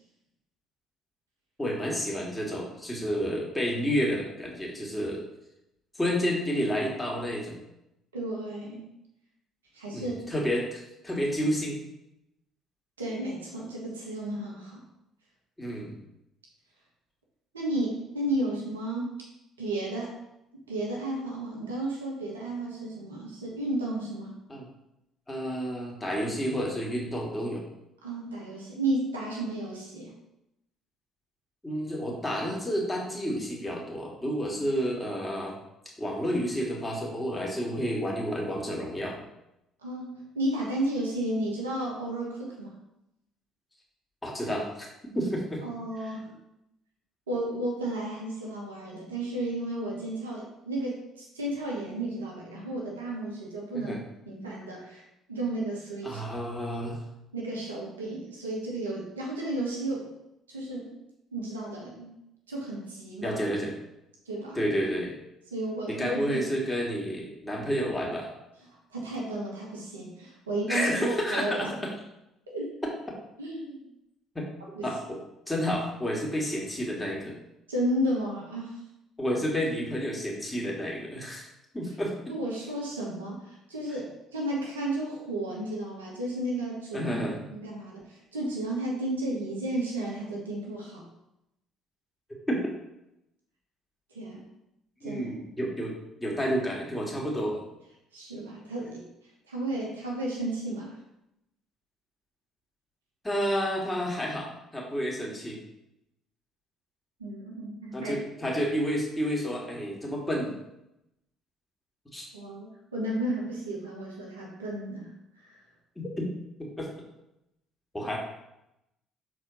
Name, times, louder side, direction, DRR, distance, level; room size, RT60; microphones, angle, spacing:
voice 1, 1.6-5.2 5.9-7.6 9.9-11.8 15.6-16.0 24.5-24.7 25.3-27.6 31.6-35.6 36.0-39.2 44.2-44.9 45.1-45.6 53.7-54.0 56.0-57.0 63.2-63.7 64.6-65.1 65.9-68.3 70.7-71.7 74.3-74.5 74.8-75.2 75.5-77.4 79.2-81.4 81.7-82.2 86.9-87.5 92.5-92.6 95.0-97.6 103.2-105.6 107.9-110.6 112.1-112.3 116.0-116.3 116.6-116.9 117.9-118.2, equal, 15° left, -3 dB, 2.2 m, -30 dB
voice 2, 8.1-8.9 9.7-10.2 13.0-14.8 17.5-19.1 19.6-20.1 20.7-24.4 28.0-30.1 39.8-42.8 45.6-46.4 47.3-54.0 54.3-55.0 55.3-56.2 57.3-60.1 60.5-61.0 61.3-62.1 62.5-63.4 64.2-64.6 65.5-66.4 68.9-71.7 72.5-72.7 73.4-73.8 74.7-74.9 77.7-78.8 82.3-87.2 87.5-91.1 94.1-94.5 95.0-95.3 98.1-99.0 99.5-101.0 107.2-108.1 112.3-115.1 115.4-115.6, right 1 dB, 90° right, -3 dB, 1.4 m, -33 dB
6.6 x 4.1 x 4.0 m, 0.86 s
hypercardioid pair, 55°, 0 cm